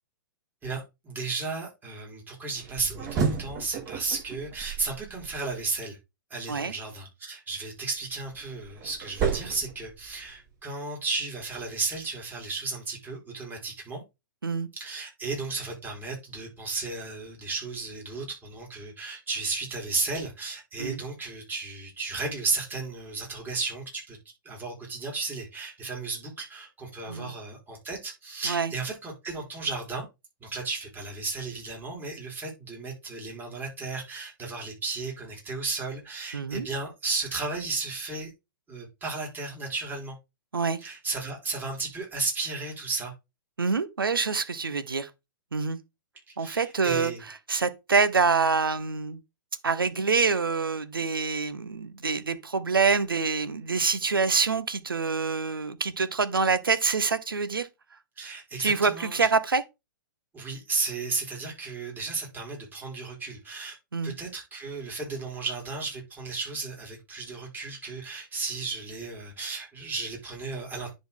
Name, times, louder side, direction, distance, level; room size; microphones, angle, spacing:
voice 1, 0.6-6.0 6.3-14.0 14.8-24.2 24.4-30.1 30.4-38.3 38.7-40.1 40.8-43.1 46.4-47.2 58.2-59.2 60.3-63.8 64.0-70.9, right 3 dB, 15° right, 4.6 m, -34 dB
sound 1, 2.6-5.7 7.9-10.5, right 6 dB, 35° right, 4.9 m, -33 dB
voice 2, 36.3-36.7 40.5-40.8 43.6-45.1 45.5-45.8 46.4-49.2 49.6-57.7 58.6-59.6 63.9-64.1, right 4 dB, 85° right, 1.0 m, -26 dB
10.5 x 4.3 x 3.7 m
hypercardioid pair, 115°, 11 cm